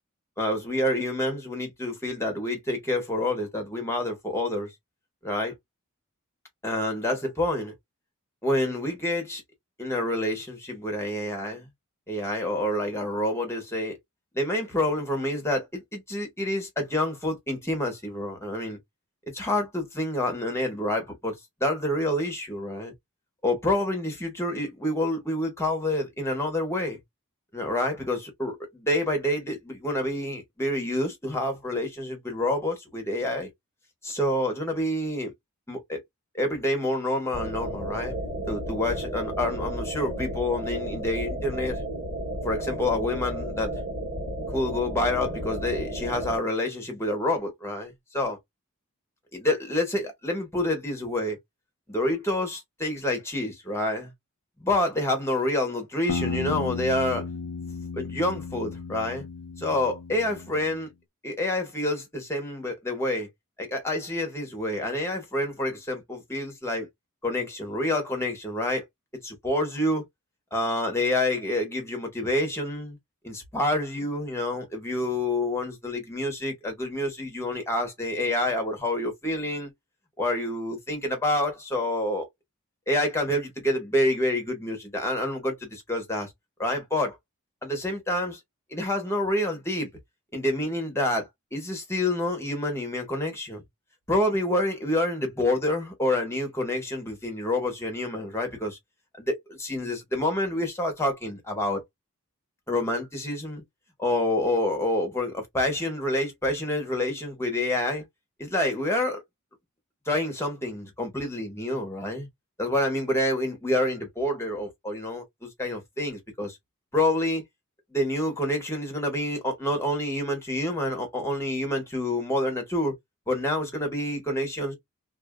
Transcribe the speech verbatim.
As we are humans, we need to feel that we take care for others, that we matter for others, right? And that's the point. When we get in a relationship with a AI, A I, or, or like a robot, they say the main problem for me is that it it, it is a junk food intimacy, bro. I mean, it's hard to think on on it, right? But, but that's the real issue, right? Or probably in the future it, we will we will call it in another way, you know, right? Because r- day by day th- we're gonna be very used to have relationship with robots with A I, so it's gonna be mo- e- every day more normal and normal, right? To, to watch, and I'm, I'm not sure people on the in the internet, for example, a woman that could go viral because they she has a relationship with a robot, right? So it- let- let's say, let me put it this way: Doritos tastes like cheese, right? But they have no real nutrition. You know, they are f- junk food, right? So A I friend, A I feels the same w- the way. Like, I, I see it this way: an A I friend, for example, feels like connection, real connection, right? It supports you. Uh, the A I uh, gives you motivation, inspires you. You know, if you want to like music, a good music, you only ask the A I about how you're feeling, what are you thinking about. So A I can help you to get a very, very good music. And I'm going to discuss that, right? But at the same time, it has no real deep in the meaning that it's still no human human connection. Probably we're, we are in the border or a new connection between the robots and humans, right? Because the, since this, the moment we start talking about romanticism or or, or for, of passion relation passionate relations with A I, it's like we are trying something completely new, right? That's what I mean. But I, when we are in the border of, or, you know, those kind of things, because probably the new connection is gonna be o- not only human to human, o- o- only human to modern nature, but now it's gonna be connections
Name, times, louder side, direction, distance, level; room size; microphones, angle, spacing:
voice 1, 0.4-4.7 5.2-5.5 6.6-7.7 8.4-9.4 9.8-11.7 12.1-14.0 14.3-18.8 19.3-22.9 23.4-27.0 27.5-33.5 34.0-35.3 35.7-36.0 36.3-38.1 38.5-41.8 42.4-43.7 44.5-48.4 49.3-51.4 51.9-54.1 54.6-57.3 58.0-59.2 59.6-60.9 61.2-63.3 63.6-66.9 67.2-68.8 69.2-70.0 70.5-73.0 73.2-79.7 80.2-82.3 82.9-86.3 86.6-87.2 87.6-88.4 88.7-89.9 90.3-93.6 94.1-98.8 99.2-101.8 102.7-103.6 104.0-108.0 108.4-109.2 110.1-112.3 112.6-116.6 116.9-117.4 117.9-122.9 123.3-124.7, left 1 dB, 10° left, 1.2 m, -28 dB
sound 1, 37.3-46.4, right 1 dB, 55° right, 1.7 m, -33 dB
sound 2, 56.1-60.8, left 4 dB, 65° left, 0.5 m, -34 dB
2.7 x 2.6 x 2.3 m
head